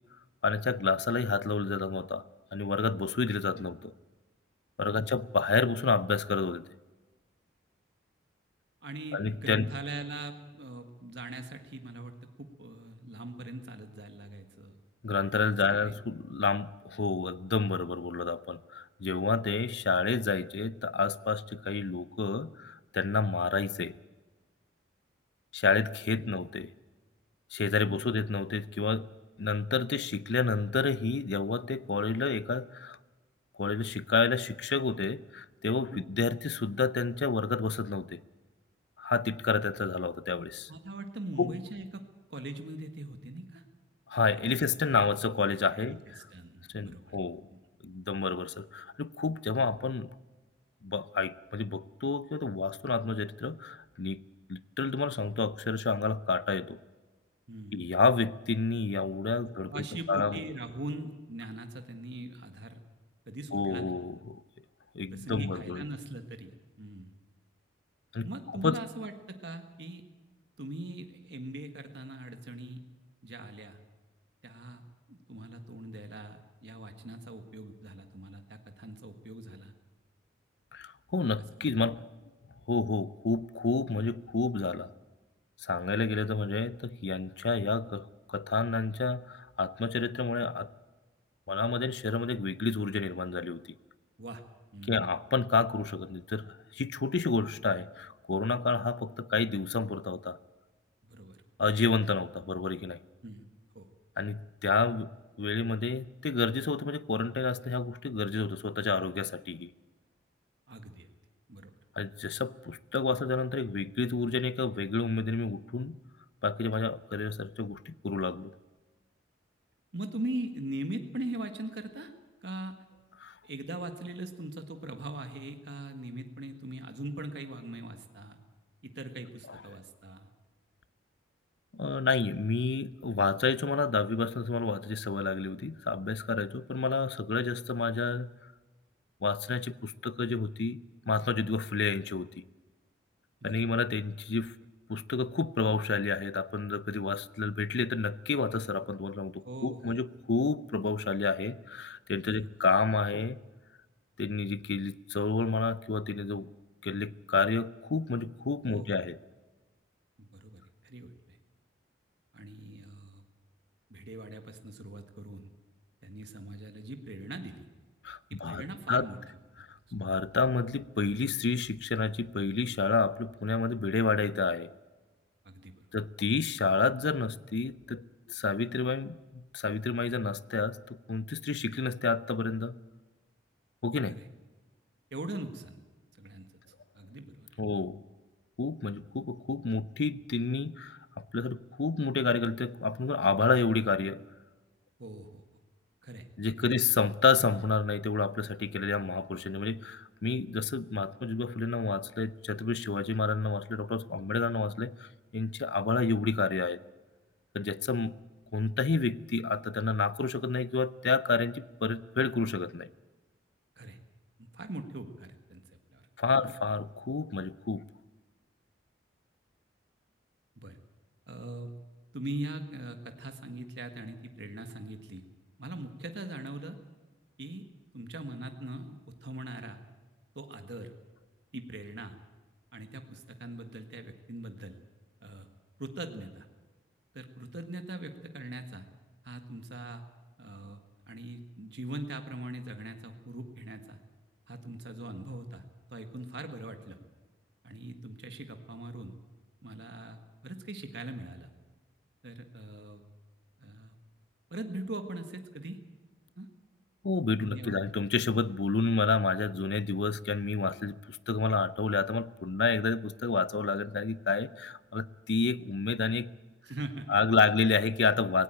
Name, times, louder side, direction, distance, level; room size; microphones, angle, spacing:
voice 1, 0.4-2.2 2.5-3.9 4.8-6.6 9.1-9.7 15.0-24.0 25.5-26.7 27.5-29.1 29.4-33.0 33.6-38.2 39.0-40.7 41.4-41.5 44.1-46.0 46.7-47.5 47.8-50.1 50.8-54.2 54.5-56.8 57.7-60.4 63.5-64.4 64.9-65.8 68.1-68.8 80.7-82.0 82.7-84.9 85.6-90.7 91.5-93.8 94.9-100.4 101.6-103.0 104.2-105.1 105.4-109.7 112.0-116.0 116.4-118.5 123.2-123.3 129.5-129.6 131.7-138.3 139.2-140.8 141.1-142.3 143.4-144.5 144.9-153.4 154.2-156.5 156.8-159.2 168.0-169.1 169.6-174.7 175.9-178.0 178.3-182.7 183.8-184.2 187.6-188.0 188.6-194.2 196.4-206.8 207.5-208.1 208.5-212.9 216.2-217.8 257.0-266.3 267.1-268.4, left 4 dB, 65° left, 0.6 m, -30 dB
voice 2, 8.8-12.1 12.4-14.7 15.9-16.0 26.1-26.3 27.9-28.0 35.9-36.0 40.7-42.0 42.3-43.6 44.3-44.5 45.8-46.0 46.3-47.2 47.5-47.6 48.0-48.2 57.5-57.8 59.7-62.8 63.3-63.9 65.1-67.1 68.2-69.1 69.4-70.0 70.6-72.8 73.2-73.8 74.4-74.8 75.1-79.7 94.2-94.4 94.7-94.9 101.0-101.4 103.2-103.4 103.7-103.9 110.7-111.1 111.5-111.7 119.9-122.1 122.4-122.7 123.4-128.4 128.8-130.3 143.4-143.6 149.4-149.9 152.3-152.4 158.7-158.9 160.2-161.4 162.3-163.2 163.9-165.5 166.0-167.6 168.4-169.2 175.4-175.7 184.1-184.2 185.1-185.8 186.2-186.5 186.9-187.6 195.0-195.4 196.0-196.7 213.8-214.0 214.4-215.6 215.9-216.1 220.6-220.8 221.3-221.7 222.1-225.3 225.6-226.8 227.4-227.6 227.9-229.8 230.3-230.9 231.5-232.2 232.7-234.8 235.2-235.5 235.8-236.5 237.1-238.9 239.2-240.0 240.4-240.8 241.1-244.0 244.5-245.6 245.9-247.0 247.6-249.2 249.6-251.5 252.2-253.0 253.6-254.0 254.5-255.8 256.4-256.5 257.4-257.8 266.6-267.1, right 1 dB, 65° right, 1.6 m, -41 dB
17.5 x 17.0 x 8.8 m
head